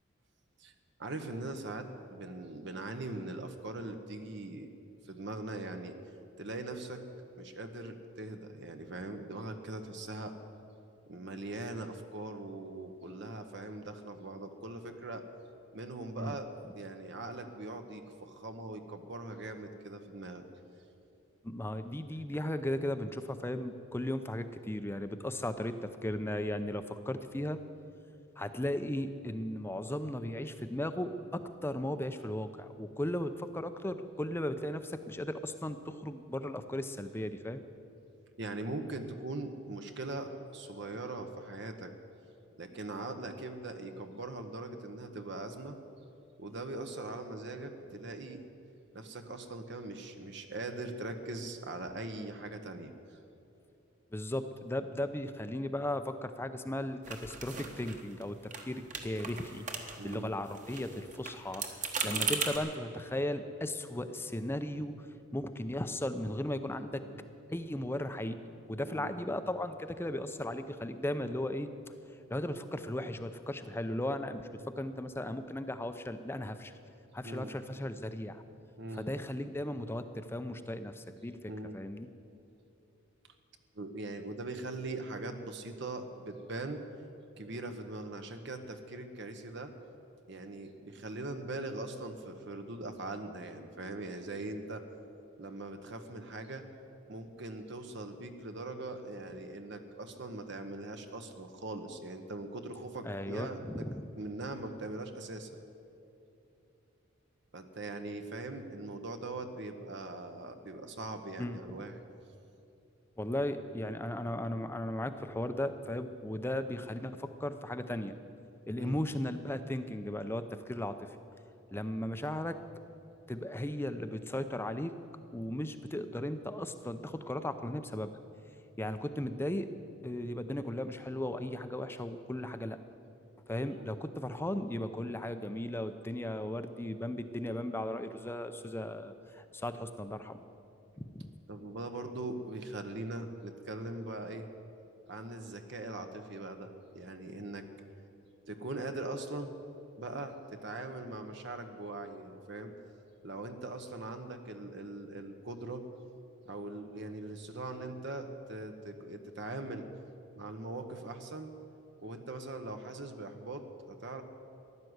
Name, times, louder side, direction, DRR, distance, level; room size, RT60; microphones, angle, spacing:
voice 1, 1.0-4.7 5.0-5.9 6.4-7.0 7.4-10.3 11.1-15.2 15.7-20.4 38.4-41.9 42.6-45.8 46.4-48.4 48.9-53.2 60.0-60.4 62.0-62.4 67.0-67.2 68.8-69.1 74.5-74.7 77.2-77.5 78.8-79.1 81.5-81.8 83.7-86.8 87.4-89.7 90.3-94.8 95.4-96.6 97.1-103.8 104.2-105.5 107.5-112.0 118.7-119.0 133.8-133.9 141.5-144.5 145.1-147.7 148.5-149.5 150.0-152.7 153.2-155.8 156.4-159.9 160.3-161.5 162.0-164.2, right 2 dB, 60° right, 7 dB, 1.0 m, -41 dB
voice 2, 21.4-27.6 28.4-37.6 54.1-61.8 62.0-65.0 65.3-67.0 67.5-68.4 68.7-71.7 72.3-76.7 77.1-78.4 78.9-81.4 81.7-82.1 103.0-104.1 111.4-111.8 113.2-118.2 118.7-121.2 121.7-122.6 123.3-124.9 125.3-128.1 128.8-129.7 130.0-132.8 133.5-140.4 141.0-141.3, left 1 dB, 10° left, 10 dB, 0.6 m, -36 dB
sound 1, 57.0-58.2 58.5-58.6 58.9-60.2 60.5-62.6, right 5 dB, 40° right, 1.4 m, -37 dB
15.0 x 11.0 x 8.0 m, 2.9 s
head